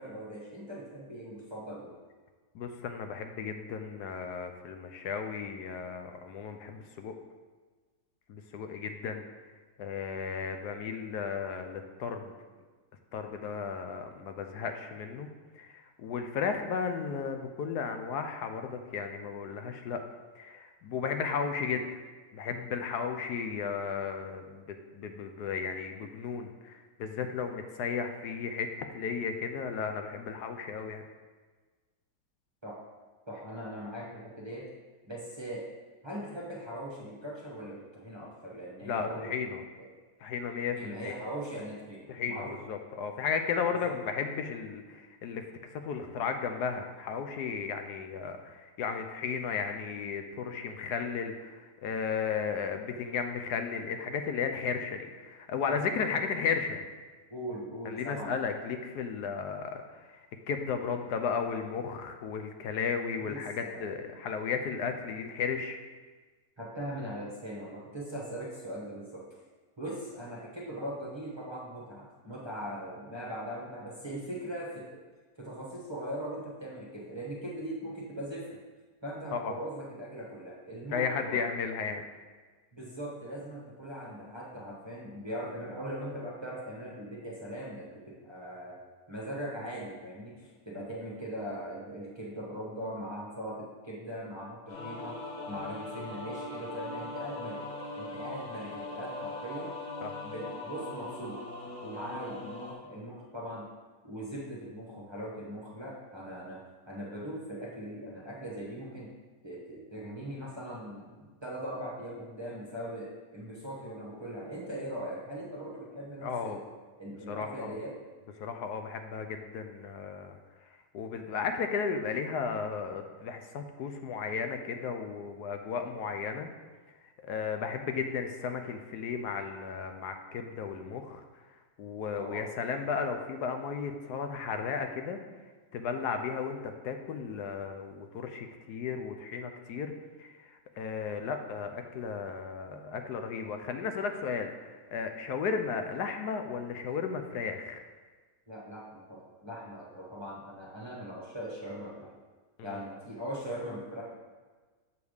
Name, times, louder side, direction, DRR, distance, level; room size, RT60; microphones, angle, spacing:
voice 1, 0.0-1.9 32.6-32.8 33.3-34.7 35.1-35.7 36.0-39.3 39.8-39.9 40.7-42.5 43.8-43.9 55.7-56.1 57.3-58.3 63.2-63.9 66.6-69.2 69.8-74.8 75.4-78.4 79.0-81.4 82.7-88.8 89.1-95.2 95.5-97.6 98.0-99.8 100.2-101.4 101.8-103.7 104.0-109.1 109.4-116.6 117.0-117.9 132.2-132.5 142.7-142.9 148.5-152.1 152.6-154.0, equal, 20° right, -5 dB, 1.0 m, -40 dB
voice 2, 2.5-7.1 8.3-9.2 9.8-12.3 13.1-15.3 15.5-20.0 20.3-22.0 22.3-28.7 28.9-31.0 38.9-39.6 40.2-41.1 42.1-56.8 57.8-65.8 79.3-79.6 80.9-82.0 100.0-100.2 116.2-116.6 117.3-117.8 118.4-120.4 120.9-126.5 127.2-131.2 131.8-135.2 135.7-139.9 140.2-147.8 152.6-152.8, left 6 dB, 80° left, 6 dB, 1.2 m, -34 dB
sound 1, 94.7-102.7, left 2 dB, 50° left, 1.2 m, -40 dB
7.0 x 3.5 x 6.3 m, 1.4 s
omnidirectional pair, 1.7 m